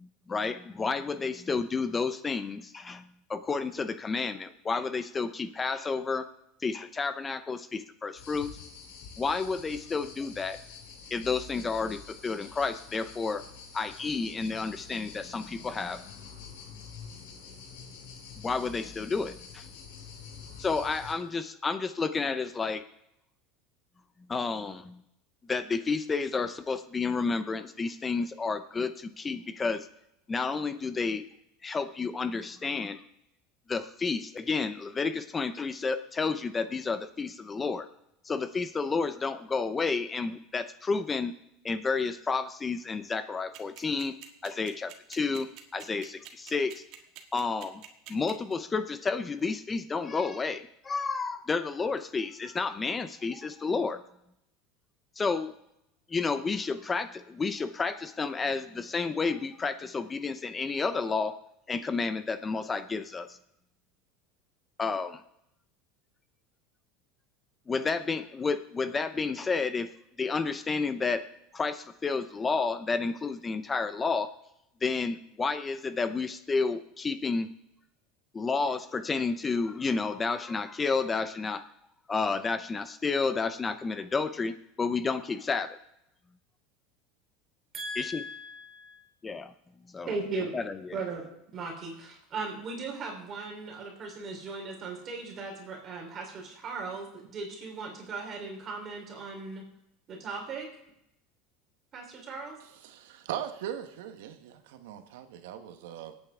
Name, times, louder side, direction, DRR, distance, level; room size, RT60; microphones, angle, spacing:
voice 1, 0.0-6.3 6.6-8.5 9.2-10.6 11.1-13.5 13.7-16.1 18.4-19.6 20.6-22.8 24.3-25.0 25.4-29.9 30.3-31.2 31.6-33.0 33.7-37.9 38.2-41.3 41.6-44.2 44.4-46.8 47.3-47.8 48.1-54.0 55.2-55.5 56.1-61.4 61.7-63.4 64.8-65.2 67.7-69.9 70.2-71.3 71.5-74.3 74.8-77.5 78.3-81.6 82.1-85.8 88.0-88.2 89.2-89.5 89.8-90.1 90.5-91.0, left 4 dB, 15° left, 12 dB, 0.6 m, -31 dB
sound 1, 8.2-21.1, left 6 dB, 80° left, 2.5 m, -47 dB
sound 2, 43.5-48.5, right 14 dB, 55° right, 1.5 m, -46 dB
voice 2, 87.7-89.0 90.1-90.5 90.9-91.2 91.5-99.6 100.1-100.7 101.9-102.6, right 3 dB, 30° right, 0 dB, 3.7 m, -38 dB
voice 3, 102.8-106.2, right 10 dB, 90° right, 8 dB, 1.2 m, -39 dB
24.5 x 8.9 x 3.6 m, 0.79 s
supercardioid pair, 155°, 0 cm